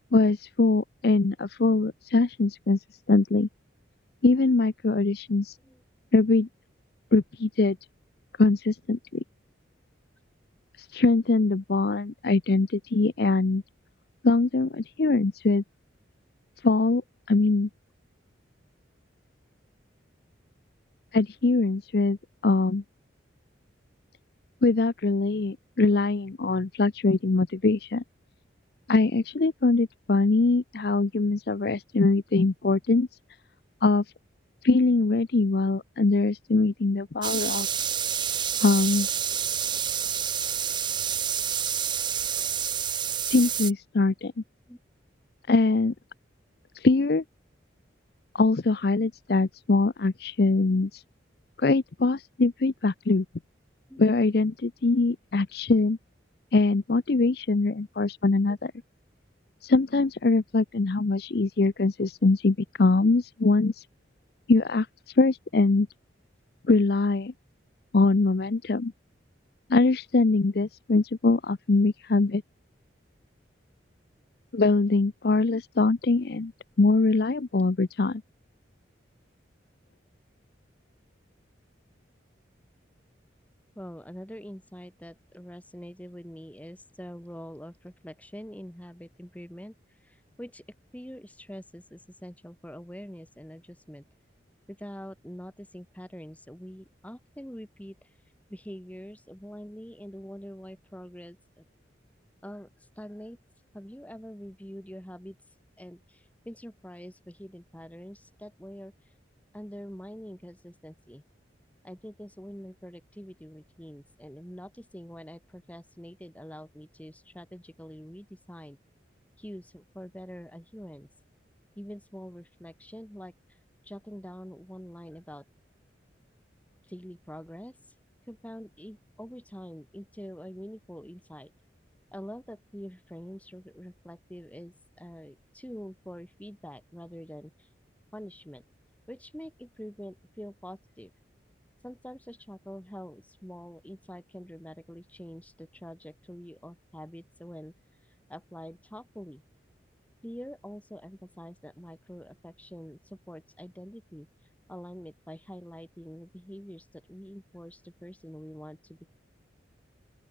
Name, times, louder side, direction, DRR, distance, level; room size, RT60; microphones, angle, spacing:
voice 1, 0.1-2.8 3.1-3.5 4.2-5.6 6.1-6.5 7.1-7.8 8.4-9.2 10.9-13.6 14.2-15.6 16.6-17.0 17.3-17.7 21.1-22.2 22.4-22.8 24.6-28.0 28.9-33.1 33.8-34.0 34.6-37.7 38.6-39.1 43.2-44.3 45.5-45.9 46.8-47.2 48.3-51.0 51.6-53.2 54.0-56.0 56.5-58.7 59.6-63.8 64.5-64.9 65.2-65.9 66.7-67.3 67.9-68.9 69.7-72.4 74.5-76.5 76.8-78.2, left 3 dB, 55° left, 0.6 m, -23 dB
sound 1, 37.2-43.7, right 9 dB, 25° right, 0.8 m, -28 dB
voice 2, 83.8-89.7 90.0-90.6 90.9-94.0 94.7-98.1 98.5-101.6 102.4-102.7 103.0-103.4 103.7-105.4 105.8-108.9 109.5-111.2 111.8-118.8 119.4-121.1 121.8-123.3 123.8-125.4 126.9-127.7 128.3-131.5 132.1-137.7 138.1-138.6 139.1-141.1 141.8-147.7 148.3-149.4 150.2-154.3 154.7-159.1, equal, 10° left, 1.7 m, -45 dB
open air
head